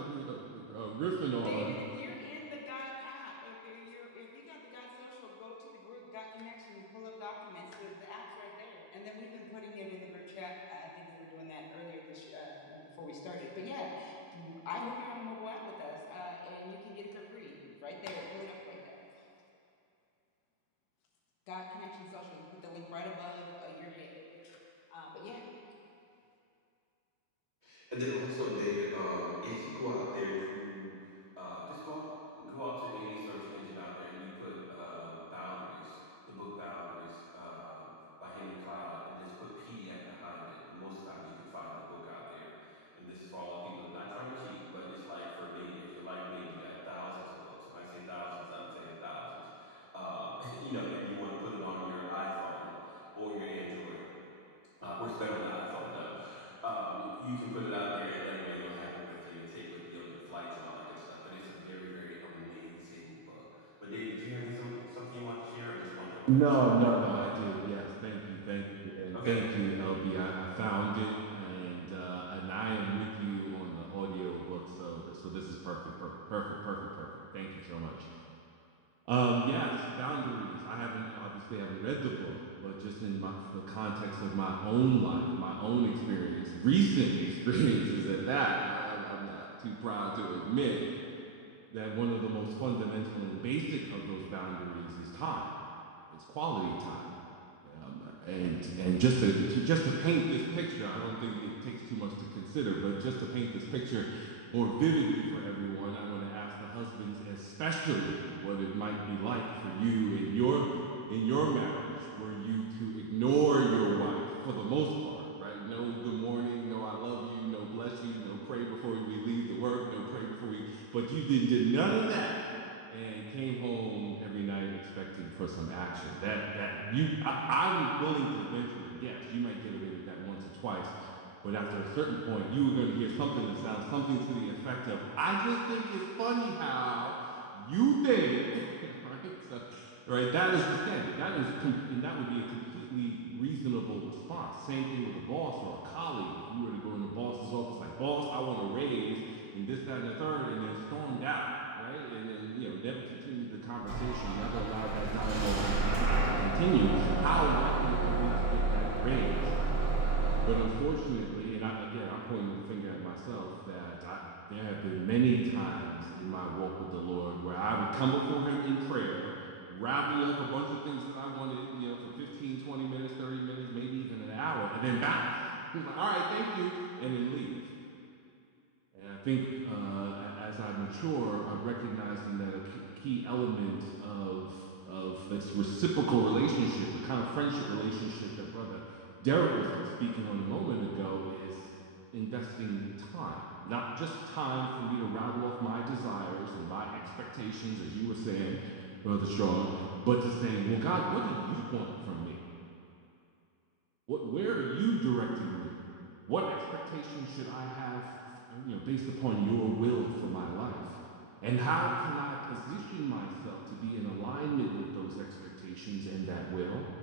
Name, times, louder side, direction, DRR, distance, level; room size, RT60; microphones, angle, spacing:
voice 1, 0.0-1.7 66.3-77.1 77.3-78.0 79.1-90.8 91.7-95.5 96.1-97.1 97.6-110.8 111.1-122.4 122.9-131.1 131.4-159.5 160.5-164.2 164.5-169.3 169.7-175.4 175.7-177.6 179.0-191.7 192.1-197.0 197.3-202.4 204.1-205.7 206.3-206.6 206.9-208.1 208.5-211.0 211.4-216.8, right 5 dB, 85° right, -2 dB, 2.4 m, -33 dB
voice 2, 1.2-19.3 21.5-24.6 24.9-25.5, left 2 dB, 80° left, -1 dB, 3.7 m, -45 dB
voice 3, 27.6-30.9 31.3-32.1 32.3-36.0 36.3-37.9 38.2-54.0 54.8-66.8 67.1-67.6 69.1-69.4, left 1 dB, 40° right, -10 dB, 0.9 m, -41 dB
Bus / Engine starting, 153.9-160.6, right 3 dB, 60° right, 1.6 m, -30 dB
16.0 x 5.4 x 5.9 m, 2.6 s
omnidirectional pair, 5.6 m